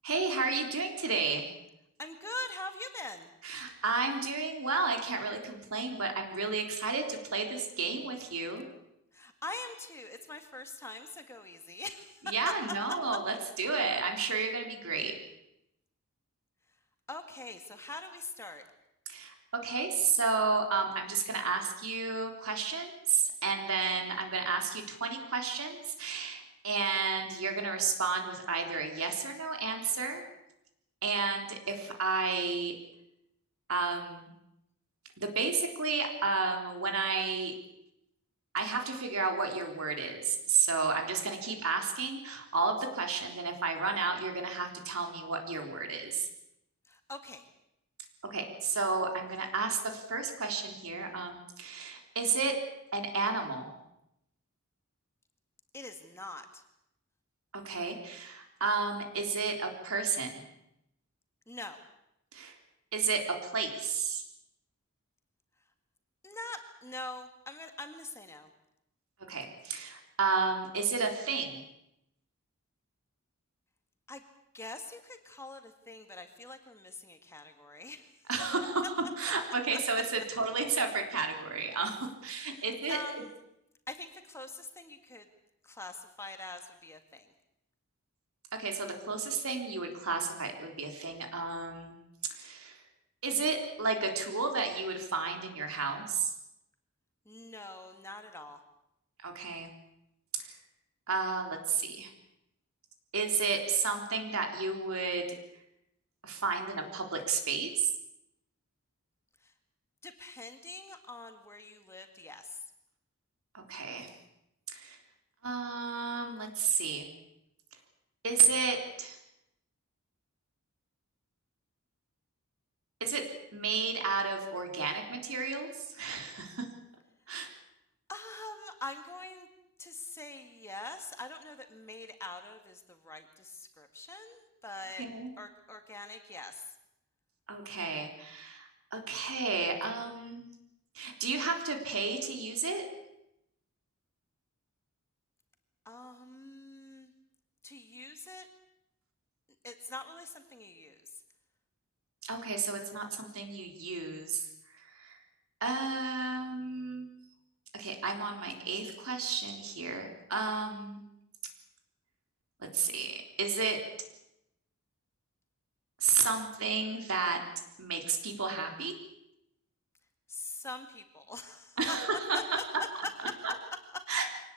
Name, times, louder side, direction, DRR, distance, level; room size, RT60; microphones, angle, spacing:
voice 1, 0.0-1.5 3.4-8.6 12.3-15.2 19.1-30.2 31.0-32.7 33.7-34.3 35.2-37.5 38.5-46.3 48.3-52.6 52.9-53.7 57.5-60.4 62.3-62.6 62.9-64.2 69.3-71.6 78.3-78.8 79.2-83.0 88.5-91.9 92.2-92.8 93.2-96.3 99.2-99.7 101.1-102.1 103.1-105.3 106.2-107.9 113.5-114.1 114.7-115.0 115.4-117.1 118.2-119.2 123.0-126.7 127.3-127.5 135.0-135.3 137.5-140.5 141.0-142.8 152.2-154.5 155.0-155.2 155.6-157.1 157.8-161.0 162.7-163.8 166.0-167.4 167.8-168.9 171.8-172.4 174.1-174.3, right 4 dB, 85° right, 4 dB, 3.6 m, -32 dB
voice 2, 2.0-3.3 9.1-12.5 17.1-18.6 46.9-47.4 55.7-56.6 61.5-61.8 66.2-68.5 74.1-74.2 74.5-78.1 79.7-79.8 82.4-83.3 83.9-85.3 85.6-87.3 97.3-98.6 109.4-109.5 110.0-112.6 128.1-129.5 129.8-135.0 135.4-136.6 145.9-147.1 147.6-148.5 149.6-151.0 170.3-172.0 172.3-173.5 173.9-174.0, left 2 dB, 10° left, 6 dB, 1.9 m, -43 dB
24.0 x 19.0 x 8.4 m, 0.83 s
head